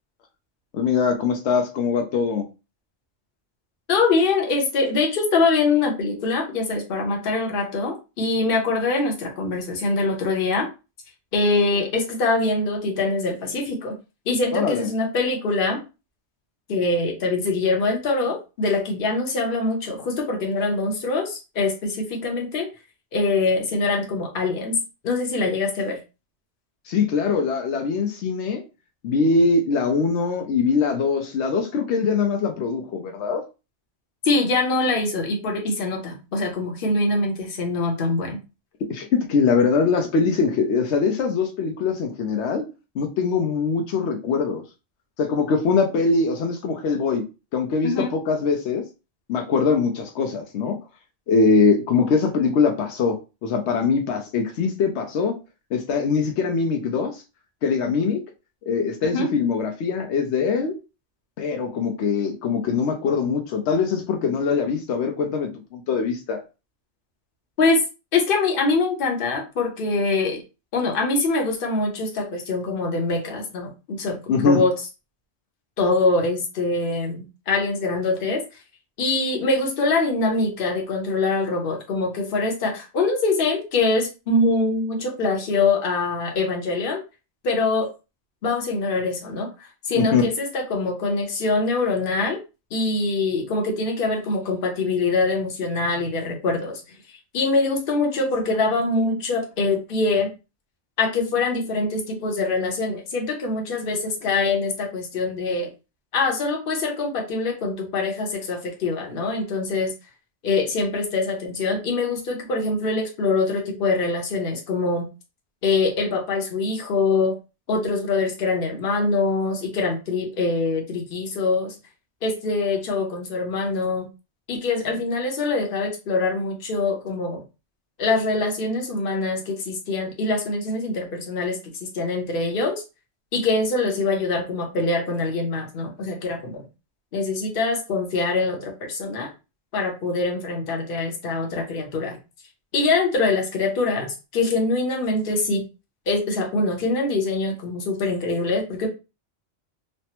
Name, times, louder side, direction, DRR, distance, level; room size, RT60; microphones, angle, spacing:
voice 1, 0.7-2.5 14.5-14.9 26.9-28.6 29.0-33.4 38.9-42.7 42.9-44.6 45.2-47.2 47.5-48.9 49.3-50.8 51.3-55.3 55.7-57.2 57.6-58.2 58.7-60.7 61.4-66.4 74.3-74.6 90.0-90.2, left 5 dB, 85° left, 4 dB, 0.9 m, -22 dB
voice 2, 3.9-10.7 11.3-14.0 14.3-15.8 16.7-22.7 23.1-24.8 25.0-26.0 34.2-38.4 47.8-48.1 59.1-59.3 67.6-67.8 68.1-70.4 70.7-74.2 74.5-74.7 75.8-78.4 79.0-87.0 87.4-87.9 88.4-89.5 89.9-92.4 92.7-96.8 97.3-100.3 101.0-105.7 106.1-109.9 110.4-115.1 115.6-117.3 117.7-121.8 122.2-124.1 124.5-127.4 128.0-132.8 133.3-136.6 137.1-139.3 139.7-142.2 142.7-145.6 146.1-148.9, left 3 dB, 55° left, 1 dB, 0.9 m, -24 dB
3.2 x 2.1 x 2.9 m, 0.29 s
omnidirectional pair, 1.1 m